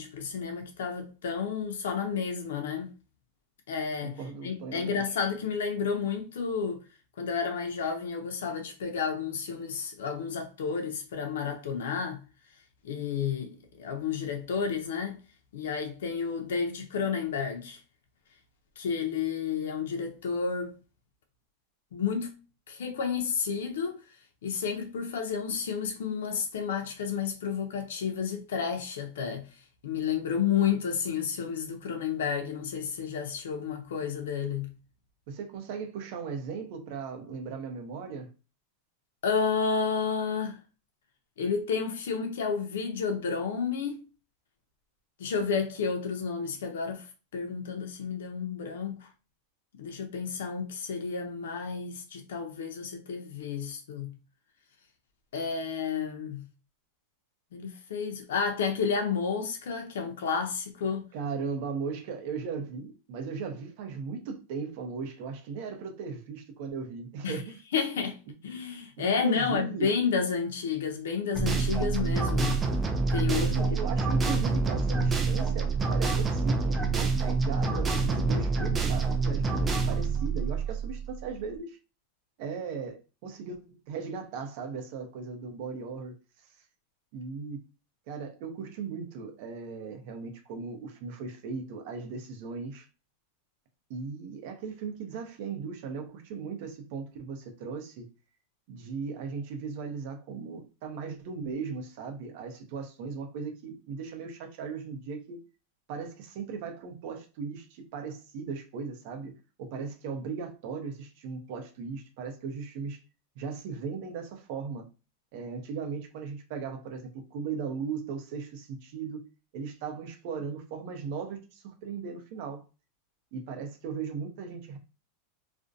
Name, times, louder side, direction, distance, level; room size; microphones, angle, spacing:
voice 1, 0.0-2.9 3.7-6.8 7.2-12.2 12.8-15.2 15.5-17.8 18.8-20.7 21.9-22.4 22.7-24.0 24.4-29.5 29.8-34.7 39.2-40.6 41.4-44.0 45.2-47.1 47.3-49.1 49.8-54.1 55.3-56.4 57.5-61.1 67.2-67.4 67.7-68.2 68.4-72.7 73.1-73.6, left 6 dB, 90° left, 0.4 m, -31 dB
voice 2, 4.0-5.0 35.3-38.3 61.1-67.6 68.3-68.4 69.0-69.9 71.6-71.7 73.2-81.8 82.4-83.0 83.2-86.2 87.1-87.6 88.1-92.9 93.9-98.1 98.7-105.4 105.9-109.3 109.6-113.0 113.4-114.8 115.3-119.3 119.5-122.6 123.3-124.8, right 5 dB, 50° right, 0.6 m, -37 dB
sound 1, 71.3-81.3, right 4 dB, 15° right, 0.3 m, -27 dB
2.5 x 2.1 x 2.5 m
supercardioid pair, 160°, 0 cm